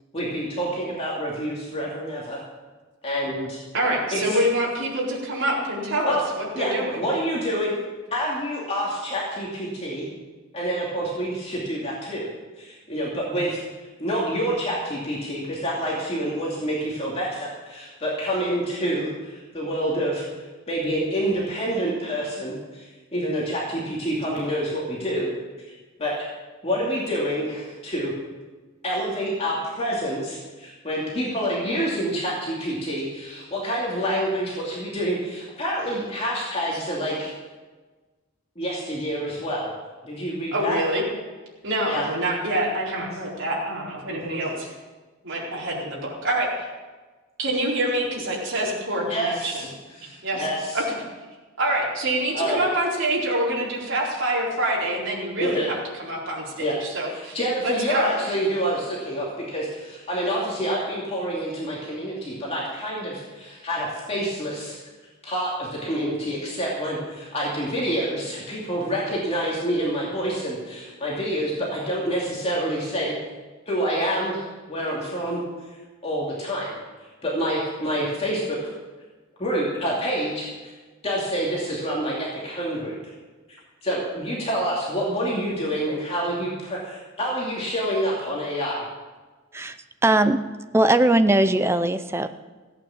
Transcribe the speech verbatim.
We've been talking about reviews forever and ever. And all right, so we want people to come up and tell well, us what they're yeah, doing. What are you doing? Have you asked ChatGPT? And then, of course, we should do that too. You know, but with not your ChatGPT, because that likes you and wants to make you feel better, but come into the world of maybe an independent person, even though ChatGPT probably knows what we do. But what are we doing to elevate our presence when people are using ChatGPT? What kind of language, what should we be doing? Apparently hashtags are like yesteryear as well. Did you read oh, that? Oh, really? No, yeah. Not yet. I haven't read that. I don't know if anybody else went ahead in the book. All right. Can you hear me? Because it says poor connection. Yes. Yes. yes. Okay. All right. So you need to All come right. up on stage, or we're going to do Fast Fire Friday, and then you really yeah. have to come up on stage. Yeah. So Jennifer, you're actually who I was looking up because, I mean, obviously I've been pouring into my community, but I've kind of had a faceless part of the community, except when I do videos. People recognize me and my voice and my videos, but I don't necessarily say who I am, where I'm from, all the time. But my, my Facebook group, uh, page, does say this is run my Epic Home Group. So you tell us, what, what are you doing and how are you, how are you showing up on A I? Um, well, everyone knows you, Ellie, so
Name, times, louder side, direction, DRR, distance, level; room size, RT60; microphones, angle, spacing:
voice 1, 0.1-2.4 3.0-3.6 4.1-4.4 6.0-6.2 6.5-7.7 8.1-10.1 10.5-12.3 12.5-13.6 14.0-20.2 20.7-25.3 26.0-26.3 26.6-28.1 28.8-37.3 38.6-39.7 40.0-40.8 41.9-42.1 44.1-44.4 49.0-49.7 50.0-50.8 52.3-52.6 55.4-55.7 56.6-56.8 57.1-64.8 65.2-73.1 73.7-75.4 76.0-76.8 77.2-78.6 79.4-80.7 81.0-83.0 83.8-88.8, equal, 30° left, -5 dB, 2.7 m, -27 dB
voice 2, 3.7-7.0 40.5-41.0 41.6-44.7 45.2-46.7 47.4-49.7 50.2-50.5 50.7-51.0 51.6-55.6 56.0-57.4 57.6-58.1, right 1 dB, 65° right, -5 dB, 4.3 m, -26 dB
voice 3, 90.0-90.4 90.7-92.3, right 1 dB, 10° right, 10 dB, 0.6 m, -19 dB
15.5 x 8.9 x 7.3 m, 1.3 s
head